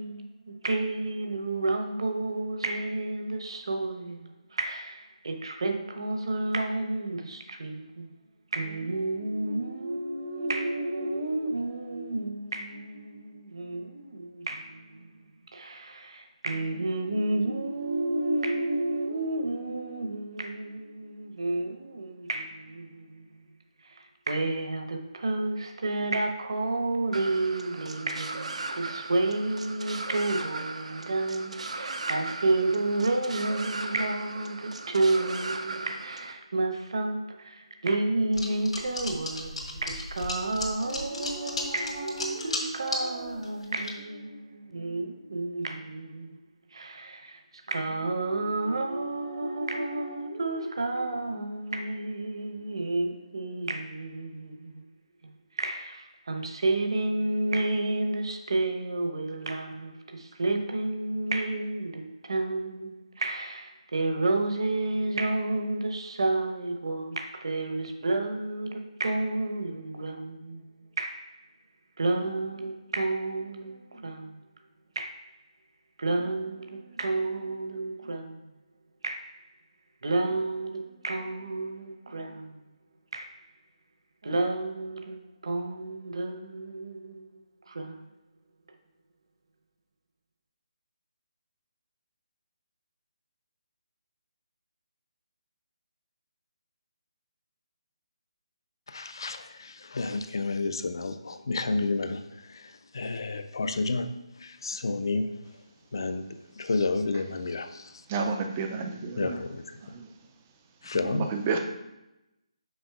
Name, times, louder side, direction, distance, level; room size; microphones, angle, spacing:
voice 1, 0.0-4.2 4.5-8.1 8.5-15.0 15.5-23.2 23.8-46.4 46.7-47.4 47.7-54.8 55.2-55.3 55.6-70.7 71.0-71.3 72.0-74.4 75.0-75.2 76.0-78.4 79.0-79.3 80.0-82.6 83.1-83.3 84.2-85.2 85.4-87.4 87.7-88.0, right 2 dB, 50° right, 0.9 m, -31 dB
sound 1, 27.1-36.3, right 2 dB, 80° right, 0.7 m, -38 dB
sound 2, 38.3-43.1 43.4-43.9, left 2 dB, 75° left, 2.0 m, -34 dB
voice 2, 98.9-104.1 104.4-105.6 105.9-108.0 109.2-110.0 110.8-111.3, left 3 dB, 40° left, 0.5 m, -31 dB
voice 3, 108.1-109.4 109.8-110.1 111.0-111.6, right 4 dB, 10° right, 0.4 m, -30 dB
6.4 x 5.0 x 4.7 m
hypercardioid pair, 180°, 3 cm